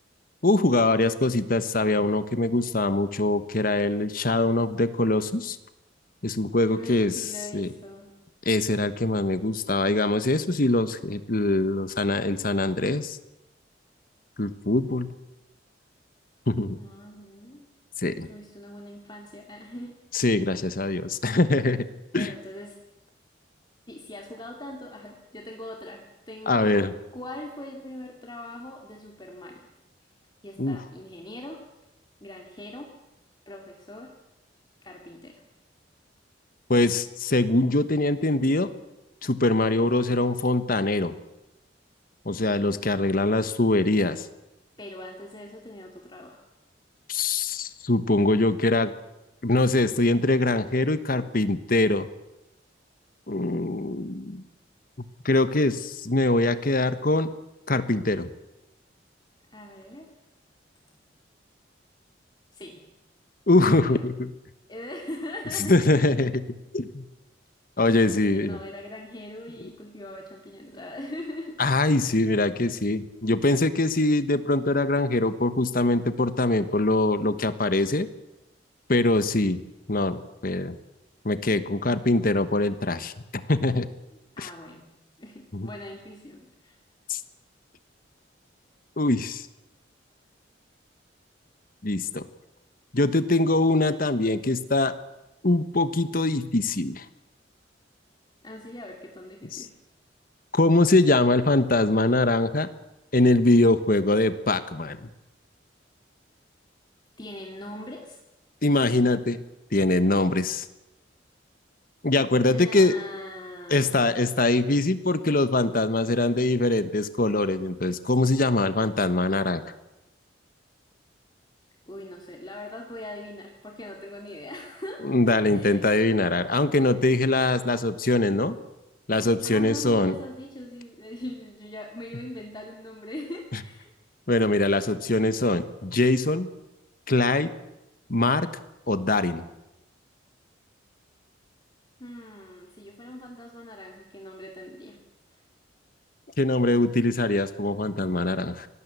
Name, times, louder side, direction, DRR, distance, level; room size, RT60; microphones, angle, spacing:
voice 1, 0.4-5.6 6.2-7.2 7.5-7.7 8.4-13.2 14.4-15.1 16.5-16.8 18.0-18.3 20.1-21.9 22.1-22.3 26.5-26.9 30.6-30.8 36.7-38.7 39.2-41.1 42.2-44.3 47.1-48.9 49.4-52.1 53.3-54.4 55.2-57.3 57.7-58.3 63.5-64.3 65.7-67.1 67.8-68.6 71.6-78.1 78.9-79.6 79.9-80.8 81.2-83.9 84.4-84.5 85.5-85.7 87.1-87.2 89.0-89.5 91.8-92.3 92.9-94.9 95.4-97.0 99.5-99.7 100.5-102.7 103.1-105.1 108.6-109.4 109.7-110.7 112.0-112.9 113.7-119.6 125.0-128.6 129.1-130.1 134.3-136.5 137.1-137.5 138.1-138.5 138.9-139.4 146.4-148.7, left 2 dB, 50° left, 12 dB, 1.3 m, -23 dB
voice 2, 6.7-8.1 16.7-17.7 18.3-20.0 20.3-20.4 22.1-22.8 23.9-26.8 27.1-29.7 30.4-31.6 32.2-32.9 33.5-34.1 34.8-35.4 44.8-46.4 59.5-60.1 62.5-62.9 63.7-64.1 64.7-66.0 68.1-71.9 84.4-86.8 98.4-99.7 107.2-108.2 112.5-114.0 121.9-125.1 125.5-125.8 129.4-133.9 142.0-145.0 145.3-145.4, left 1 dB, 25° left, 2 dB, 2.4 m, -41 dB
25.5 x 18.5 x 8.2 m, 0.93 s
head